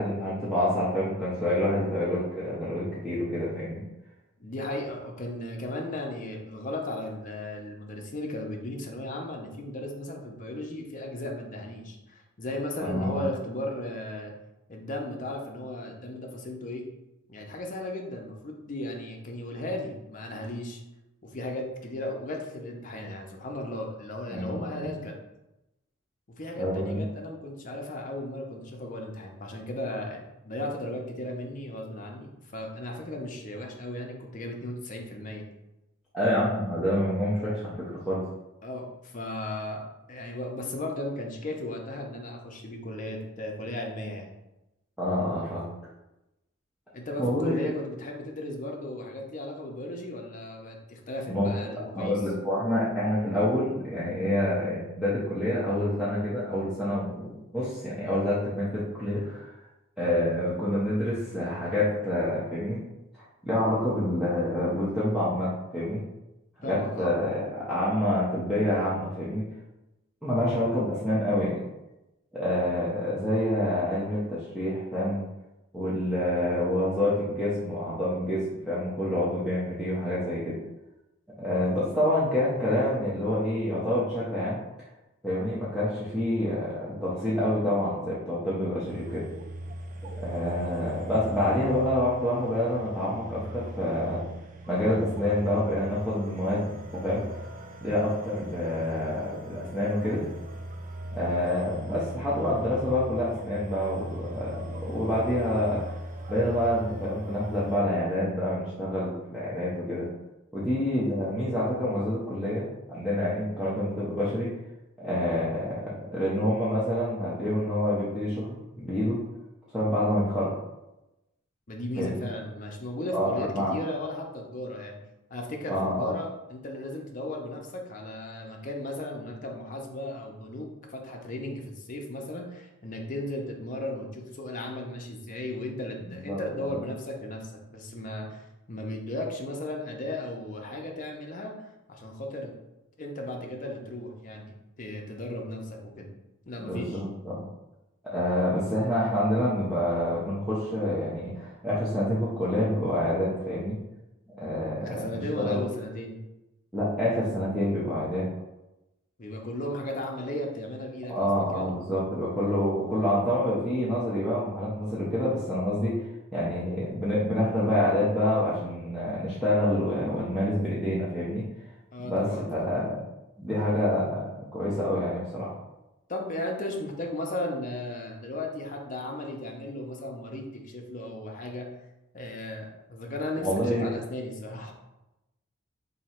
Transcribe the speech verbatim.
هتبقى اصعب، فاهم؟ كان سؤال واحد هيبقى لك ضربات كتير وكده، فاهمني؟ دي حقيقة. كان كمان يعني الغلط على ال- المدرسين اللي كانوا بيدوني في ثانوية عامة، ان في مدرس مثلا في البيولوجي في اجزاء ما ادهنيش، زي مثلا ان هو اه. اختبار آه، الدم، تعرف ان هو الدم ده فصيلته ايه؟ يعني حاجة سهلة جدا المفروض دي، يعني كان يقولها لي ما قالهاليش. وفي حاجات كتيرة وجت في الامتحان، يعني سبحان الله اللي هو اللي هو ما اه. قالهاش جت. وفي حاجات تانية اه. جت انا ما كنتش عارفها، اول مرة كنت اشوفها جوه الامتحان، فعشان كده ضيعت درجات كتيرة مني غصب عني. فانا على فكرة مش وحش قوي، يعني كنت جايب اتنين وتسعين في المية. ايوه يا عم، ده مجموع مش وحش على فكره خالص. اه ف يعني ب- بس برضه ده ما كانش كافي وقتها ان انا اخش بيه كليه كليه علميه يعني. اه. اه فاهمك. انت بقى في الكليه والله كنت بتحب تدرس برضه حاجات ليها علاقه بالبيولوجي، ولا بقت اختلفت بص، بقى هقول لك، المقاييس؟ هو احنا احنا في الاول يعني هي بدايه الكليه اول سنه كده، اول سنه ونص، يعني اول ثلاث ترمات كده في الكليه. آه كنا بندرس حاجات، آه فاهمني، ليها علاقه بال آه، بالطب عامه، فاهمني. حاجات فاهمك اه. آه عامه، طبيه عامه، فاهمني. ملهاش علاقه باسنان قوي يعني. آه زي علم التشريح، فاهم؟ وال ووظائف الجسم واعضاء الجسم، فاهم؟ وكل عضو بيعمل ايه وحاجات زي كده. آه، بس طبعا كان كلام اللي هو ايه يعتبر بشكل عام، فاهمني. ما كانش فيه آه، تفاصيل قوي طبعا زي بتوع طب بشري وكده. آه، بس بعديها بقى واحدة واحدة بدأنا نتعمق أكتر في مجال الأسنان بقى، وبقينا ناخد مواد، أنت فاهم، ليها أكتر ب- بالأسنان وكده. آه، بس لحد ما الدراسة بقى كلها أسنان بقى و- آه، وبعديها بقينا بقى أنت فاهم بنحضر بقى العيادات بقى ونشتغل في العيادات وكده. ودي ميزة على فكرة، مميزات الكلية عندنا يعني مقارنة بطب بشري. آه لأن هما مثلا هتلاقيهم إن هو بيبتدي شغل بإيده، أنت فاهم، بعد ما يتخرج، ما دي ميزه فاهمني. فعلا مش موجوده في اه كليات مع كتيره، ولا حتى تجاره يعني. انا افتكر اه في اه تجاره انت اللي لازم تدور بنفسك على مكان، مثلا مكتب محاسبه او بنوك فاتحه تريننج في الصيف مثلا، انك تنزل تتمرن وتشوف سوق العمل ماشي ازاي، وانت اللي تد- انت اللي بالظبط تدور اه. بنفسك لنفسك. بس ما ما بيدولكش مثلا اداه او حاجه تعملها عشان خاطر انت بعد كده اللي تروح يعني ت- تدرب نفسك وكده. لا مفيش. بالظبط اه. آه، بس احنا احنا عندنا بنبقى بنخش يعني آخر سنتين في الكلية بيبقوا عيادات، فاهمني. اخر آه سنتين ولا اول نشتغل. سنتين؟ لا، آخر سنتين بيبقوا عيادات. بيبقى كلهم حاجات عمليه بتعملها بايدك اه قصدك اه يعني. بالظبط، بيبقى كله كله عن طبعا بيبقى فيه نظري بقى وامتحانات نظري وكده، بس انا قصدي يعني بن... بنحضر بقى عيادات بقى عشان نشتغل و... ونمارس بايدينا، فاهمني. اه بس طبعا ف فاهم. دي حاجة كويسة قوي يعني بصراحة. طب يعني انت مش محتاج مثلا آه، دلوقتي حد عملي تعمل له مثلا مريض تكشف له او حاجه؟ آه، اذا كان انا نفسي اكشف والله على اسناني الصراحه.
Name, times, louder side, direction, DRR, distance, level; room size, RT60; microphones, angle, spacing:
voice 1, 0.0-3.8 12.8-13.2 24.3-24.9 26.6-27.1 36.1-38.2 45.0-45.6 47.2-47.7 51.3-59.5 60.0-62.8 63.4-66.0 66.6-69.4 70.2-71.6 72.3-75.2 75.7-80.5 81.4-84.6 85.2-89.2 90.2-94.2 94.7-97.2 97.8-100.2 101.1-105.8 106.3-110.1 110.5-114.5 115.0-119.2 119.7-120.5 122.0-122.3 123.1-123.7 125.7-126.1 136.1-136.7 146.6-147.4 148.1-153.8 154.3-155.1 155.3-155.6 156.7-158.3 161.1-171.4 172.0-173.0 173.4-175.6 183.4-183.9, left 1 dB, 5° right, -10 dB, 0.7 m, -27 dB
voice 2, 4.4-14.3 14.7-16.8 17.3-20.8 21.2-25.1 26.4-35.4 38.6-39.8 40.1-44.3 46.9-52.2 66.6-67.1 121.7-125.0 125.3-141.5 141.9-142.5 143.0-146.1 146.5-147.0 154.8-156.2 159.2-161.8 171.9-172.7 176.1-181.7 182.1-184.7, left 1 dB, 40° left, 1 dB, 0.6 m, -36 dB
sound 1, 88.9-107.8, right 1 dB, 40° right, 0.4 m, -39 dB
3.0 x 2.8 x 4.3 m, 0.94 s
head